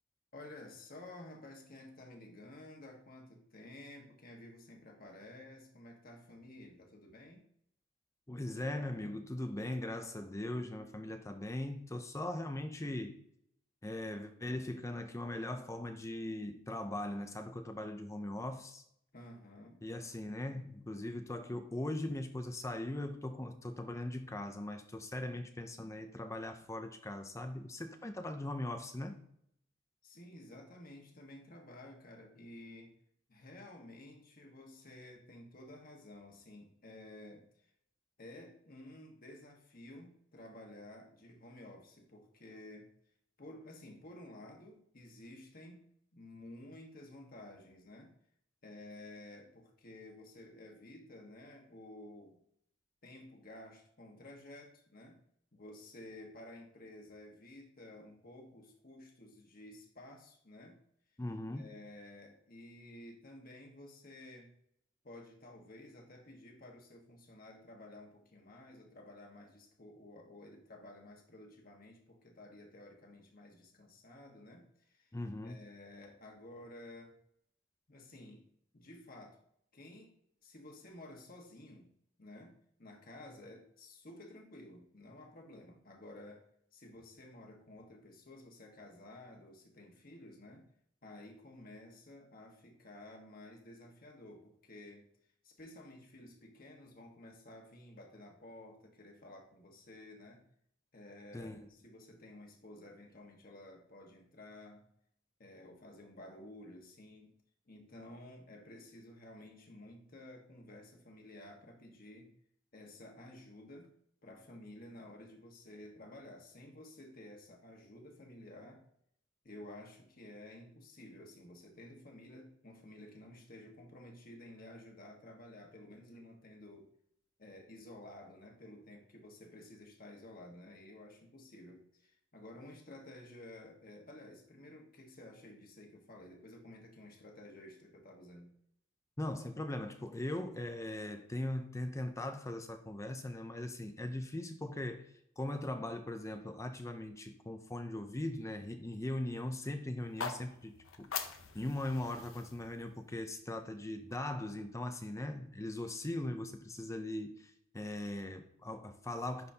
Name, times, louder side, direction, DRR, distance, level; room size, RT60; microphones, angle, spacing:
voice 1, 0.3-7.4 19.1-19.8 30.0-32.9 33.3-37.5 38.2-42.9 43.4-45.8 46.1-48.1 48.6-52.4 53.0-55.2 55.5-60.8 61.5-64.5 65.0-75.1 75.4-77.1 77.9-78.5 78.7-79.4 79.7-81.9 82.2-86.4 86.7-90.7 91.0-95.1 95.4-100.4 100.9-104.9 105.4-107.3 107.7-112.3 112.7-113.9 114.2-118.8 119.4-126.9 127.4-138.5, left 1 dB, 45° left, 1 dB, 1.4 m, -53 dB
voice 2, 8.3-13.2 13.8-18.8 19.8-29.2 61.2-61.7 75.1-75.6 101.3-101.7 139.2-145.1 145.4-159.5, left 1 dB, 15° left, 7 dB, 0.5 m, -40 dB
sound 1, 150.0-154.1, left 6 dB, 85° left, 0.7 m, -44 dB
10.5 x 4.0 x 2.8 m, 0.70 s
head